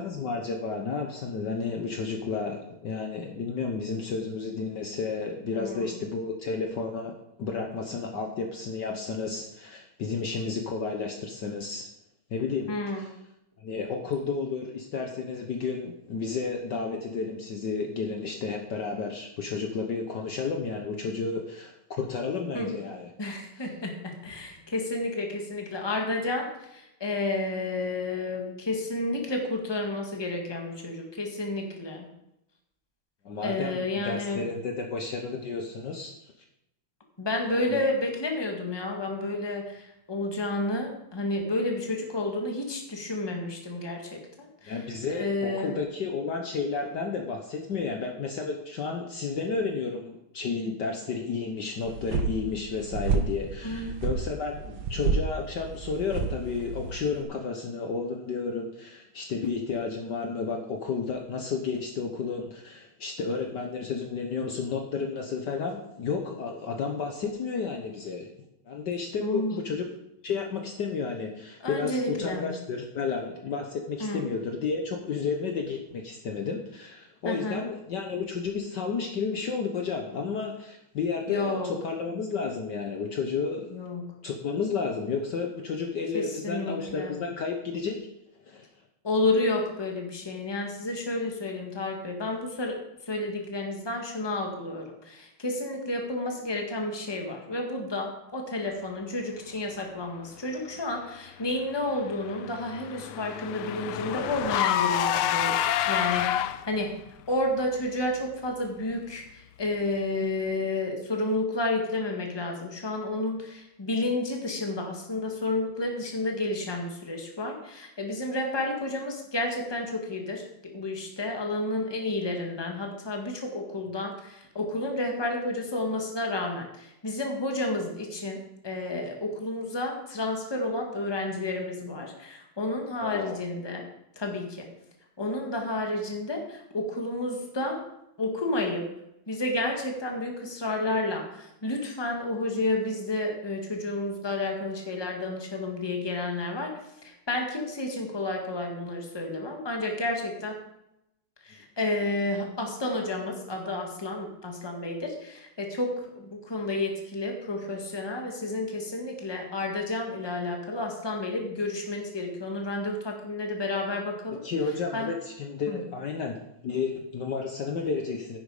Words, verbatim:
mı acaba? Ne yapsanız hani bu çocukla yani bilmiyorum bizim sözümüzü dinlese biraz da işte bu telefonu bırakmasını altyapısını yapsanız bizim işimizi kolaylaştırsanız ne bileyim Hmm. hani okulda olur isterseniz bir gün bize davet edelim sizi gelin işte hep beraber bu çocukla bir konuşalım yani bu çocuğu kurtaralım bence yani. Kesinlikle kesinlikle Ardacan eee, kesinlikle kurtarılması gereken bir çocuk kesinlikle. Madem Eee, yani derslerinde de başarılı diyorsunuz ben yani böyle beklemiyordum ya. Ben böyle olacağını, hani böyle bir çocuk olduğunu hiç düşünmemiştim gerçekten. ya bize Eee, okuldaki olan şeylerden de bahsetmiyor ya. Ben mesela şu an sizden öğreniyorum şeyi dersleri iyiymiş, notları iyiymiş vesaire diye. hmm, Yoksa ben çocuğa akşam soruyorum tabii, okşuyorum kafasını. Oğlum diyorum işte bir ihtiyacın var mı? Bak okulda nasıl geçti okulun? İşte öğretmenlerin sözünü dinliyor musun? Notların nasıl falan? Yok a- adam bahsetmiyor yani bize. Ben de işte bu, bu çocuk şey yapmak istemiyor hani biraz öncelikle. utangaçtır falan bahsetmek Hmm. istemiyordur diye çok üzerine de gitmek istemedim. O yüzden Aha. yani bu çocuğu biz salmış gibi bir şey olduk hocam. Ama bir yerde Yok. toparlamamız lazım yani. Bu çocuğu Yok. tutmamız lazım. Yoksa bu çocuk ellerimizden, Kesinlikle. avuçlarımızdan kayıp gidecek. Oluru yok böyle bir şeyin. Yani size şöyle söyleyeyim Tarık Bey. Ben bu sö- söylediklerinizden şunu algılıyorum. Kesinlikle yapılması gereken bir şey var. Ve bu da o telefonun çocuk için yasaklanması. Çocuk şu an neyin ne olduğunun daha henüz farkında bilincinde olmayan bir noktadayız. Yani hani orada çocuğa çok fazla büyük eee, sorumluluklar yüklememek lazım. Şu an onun bilinci dışında aslında sorumlulukları dışında gelişen bir süreç var. E, Bizim rehberlik hocamız gerçekten çok iyidir bu işte. Alanının en iyilerinden. Hatta birçok okuldan okulun rehberlik hocası olmasına rağmen bizim hocamız için e, okulumuza transfer olan öğrencilerimiz var. Onun Wow. haricinde tabii ki onun da haricinde okulumuzda okumayıp bize gerçekten büyük ısrarlarla lütfen o hocaya biz de e, çocuğumuzla alakalı şeyler danışalım diye gelenler var. Ben kimse için kolay kolay bunları söylemem. Ancak gerçekten eee, Aslan hocamız, adı Aslan, Aslan Bey'dir. E, çok bu konuda yetkili, profesyonel ve sizin kesinlikle Ardacan ile alakalı Aslan Bey'le bir görüşmeniz gerekiyor. Onun randevu takvimine de beraber bakalım. Peki hocam Ben evet Hı. şimdi aynen bir numarasını mı vereceksiniz?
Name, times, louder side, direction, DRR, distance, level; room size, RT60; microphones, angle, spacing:
voice 1, 0.0-11.9 12.3-12.7 13.0-13.1 13.6-23.1 23.6-23.7 33.2-36.1 37.5-37.9 44.7-68.3 68.7-69.9 70.2-83.7 84.2-88.0 88.5-88.7 133.0-133.4 164.4-166.4 166.6-168.4, left 5 dB, 60° left, 3 dB, 1.5 m, -32 dB
voice 2, 5.5-5.9 12.7-13.0 22.5-22.8 23.2-32.0 33.4-34.4 37.2-44.8 45.1-45.7 53.6-53.9 69.2-69.6 71.6-72.5 74.0-74.2 77.2-77.7 81.3-81.7 83.7-84.1 86.1-87.2 89.0-92.8 93.1-105.6 105.8-106.9 107.3-120.4 120.7-133.8 134.1-134.6 135.2-137.8 138.2-138.8 139.3-146.7 147.0-150.6 151.4-164.4 164.9-165.1 165.7-165.8, left 2 dB, 15° left, 2 dB, 1.5 m, -31 dB
sound 1, 51.8-57.2, right 4 dB, 65° right, 1.8 m, -30 dB
Car / Engine, 101.8-106.9, left 11 dB, 85° left, 1.5 m, -28 dB
10.5 x 9.2 x 4.9 m, 0.83 s
omnidirectional pair, 2.4 m